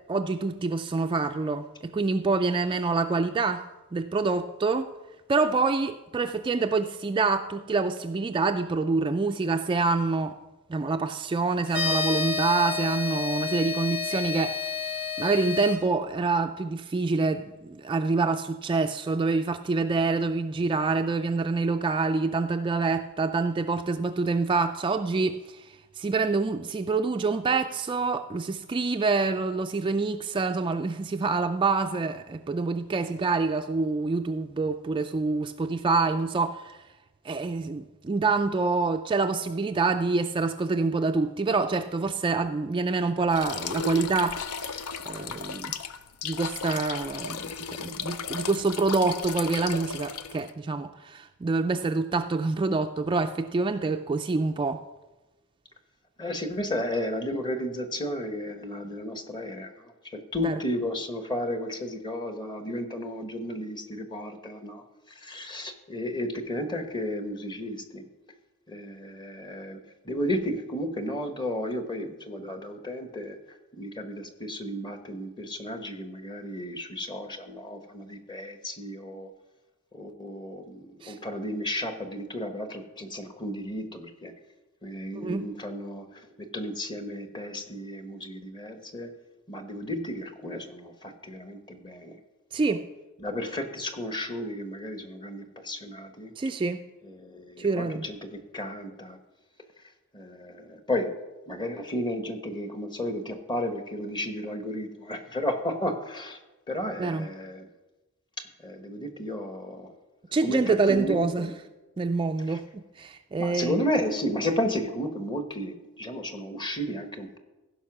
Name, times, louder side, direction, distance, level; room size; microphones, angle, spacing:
voice 1, 0.1-3.6 3.9-4.9 5.3-10.4 10.7-25.7 26.0-36.8 37.2-45.7 46.2-54.8 60.4-60.6 81.0-81.2 85.2-85.5 92.5-92.8 96.4-96.8 97.6-98.0 107.0-107.3 110.3-111.5 112.0-113.8, right 3 dB, 20° right, 0.3 m, -26 dB
sound 1, 11.7-15.8, left 6 dB, 50° left, 1.9 m, -30 dB
sound 2, 43.3-50.5, left 6 dB, 75° left, 0.6 m, -35 dB
voice 2, 56.2-68.1 68.7-79.3 79.9-84.3 84.8-89.1 89.5-92.2 92.6-92.8 93.2-96.3 97.0-99.2 100.1-101.2 101.5-106.4 106.7-107.7 108.4-109.9 110.4-111.5 112.5-112.6 113.4-117.4, left 1 dB, 20° left, 1.0 m, -33 dB
15.5 x 5.3 x 6.0 m
head